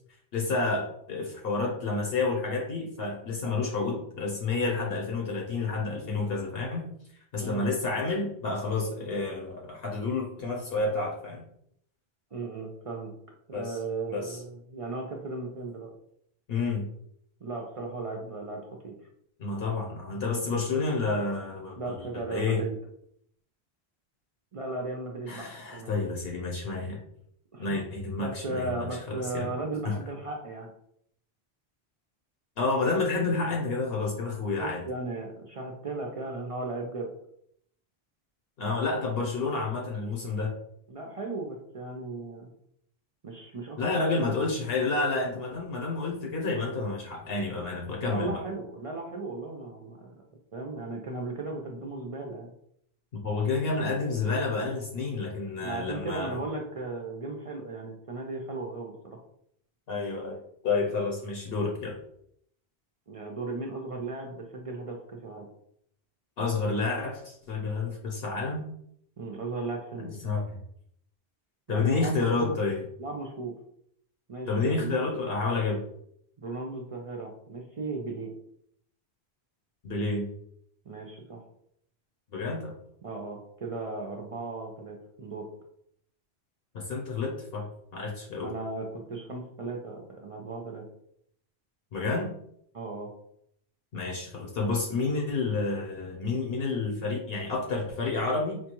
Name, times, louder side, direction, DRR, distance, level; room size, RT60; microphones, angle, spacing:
voice 1, 0.3-6.9 7.3-11.4 13.5-13.8 14.1-14.4 16.5-16.9 19.4-22.0 22.3-22.6 25.3-27.0 27.6-29.5 29.8-29.9 32.6-34.8 38.6-40.5 43.8-48.4 53.1-56.4 59.9-62.0 66.4-68.6 70.0-70.6 71.7-72.8 74.5-75.8 79.8-80.3 82.3-82.8 86.7-87.7 87.9-88.5 91.9-92.3 93.9-98.6, left 3 dB, 70° left, 1 dB, 0.9 m, -30 dB
voice 2, 12.3-13.1 13.5-15.9 17.4-19.0 21.8-22.7 24.5-25.9 27.5-27.7 28.2-30.7 34.6-37.1 40.9-42.5 43.2-44.4 48.1-50.2 50.5-52.5 55.6-59.2 63.1-65.5 69.2-70.1 71.7-72.5 73.0-73.5 74.3-75.0 76.4-78.3 80.9-81.4 83.0-85.5 88.4-90.9 92.7-93.1, right 3 dB, 50° right, 0 dB, 0.4 m, -36 dB
4.5 x 2.3 x 2.9 m, 0.70 s
omnidirectional pair, 1.1 m